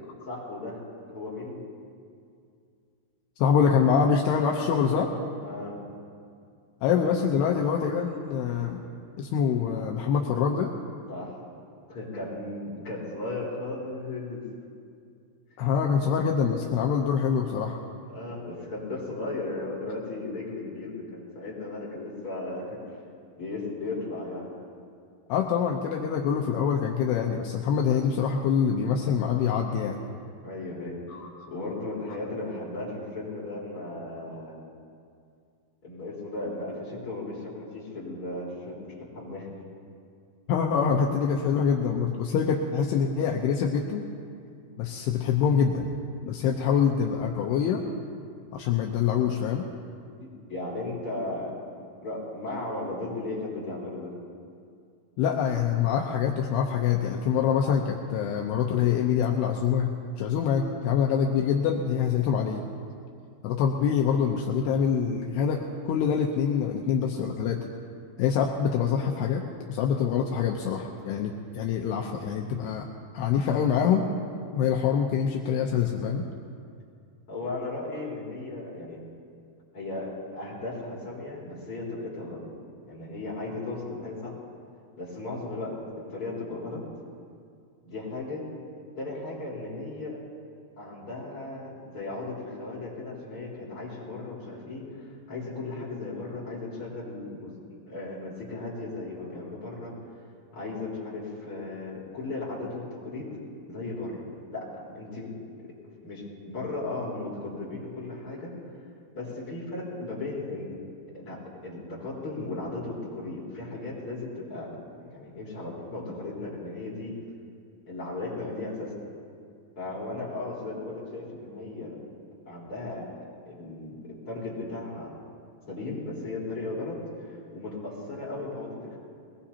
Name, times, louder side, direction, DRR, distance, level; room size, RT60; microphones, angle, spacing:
voice 1, 0.3-0.8 1.1-1.6 5.4-5.8 11.1-11.4 11.9-14.4 18.1-22.8 23.4-24.5 30.4-31.0 31.5-34.6 35.8-39.5 50.5-51.5 52.0-54.1 77.3-79.0 79.7-82.5 82.8-84.4 85.0-85.8 86.1-86.8 87.8-88.4 89.0-90.2 90.8-97.5 97.9-99.9 100.5-103.3 103.7-104.2 104.5-105.3 106.0-108.5 109.1-110.7 111.1-114.7 115.0-117.1 117.9-118.9 119.8-122.0 122.5-123.1 123.5-124.0 124.2-125.1 125.7-127.0 127.3-129.0, left 2 dB, 30° left, -7 dB, 4.9 m, -36 dB
voice 2, 3.4-5.1 6.8-8.8 9.2-10.7 15.6-17.8 25.3-30.0 31.1-31.5 40.5-44.1 44.8-45.9 46.2-47.8 48.5-49.6 55.2-59.9 60.2-62.6 63.4-67.6 68.2-69.4 69.7-72.9 73.1-74.0 74.5-76.3, left 7 dB, 80° left, 0 dB, 2.8 m, -25 dB
22.0 x 20.5 x 2.9 m, 2.3 s
omnidirectional pair, 4.9 m